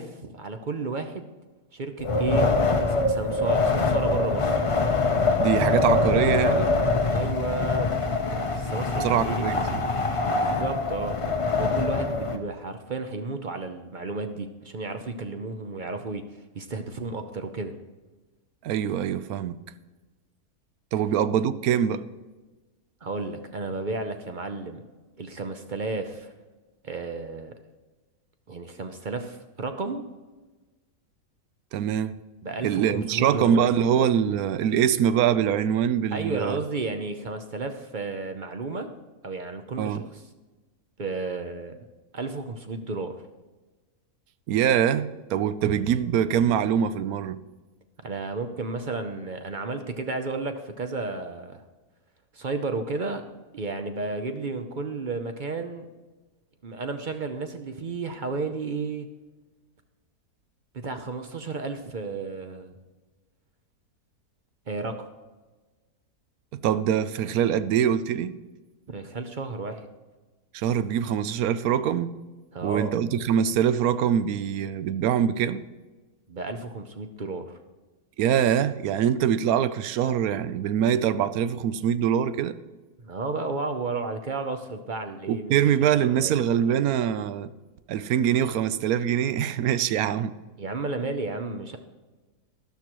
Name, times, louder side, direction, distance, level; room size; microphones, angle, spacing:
voice 1, 0.0-1.3 1.7-2.5 2.9-4.6 7.1-7.9 8.3-9.5 10.4-11.2 11.6-16.2 16.5-17.7 23.0-24.8 25.2-26.3 26.8-27.5 28.5-30.1 32.4-33.7 36.1-38.9 39.2-40.2 41.0-41.8 42.1-43.2 48.0-51.6 52.3-53.2 53.5-55.9 56.6-59.1 60.7-62.7 64.7-65.1 68.9-69.9 72.5-73.0 76.3-77.5 83.0-86.3 90.6-91.8, right 3 dB, 50° right, 0.5 m, -32 dB
Wind, 2.0-12.4, left 3 dB, 40° left, 0.4 m, -24 dB
voice 2, 5.4-6.7 9.0-9.8 18.6-19.6 20.9-22.0 31.7-32.2 32.6-36.6 39.8-40.0 44.5-47.4 66.5-68.3 70.5-72.1 72.6-75.6 78.2-82.6 85.3-87.5 87.9-90.3, right 9 dB, 75° right, 1.0 m, -24 dB
12.5 x 12.0 x 3.0 m
omnidirectional pair, 1.7 m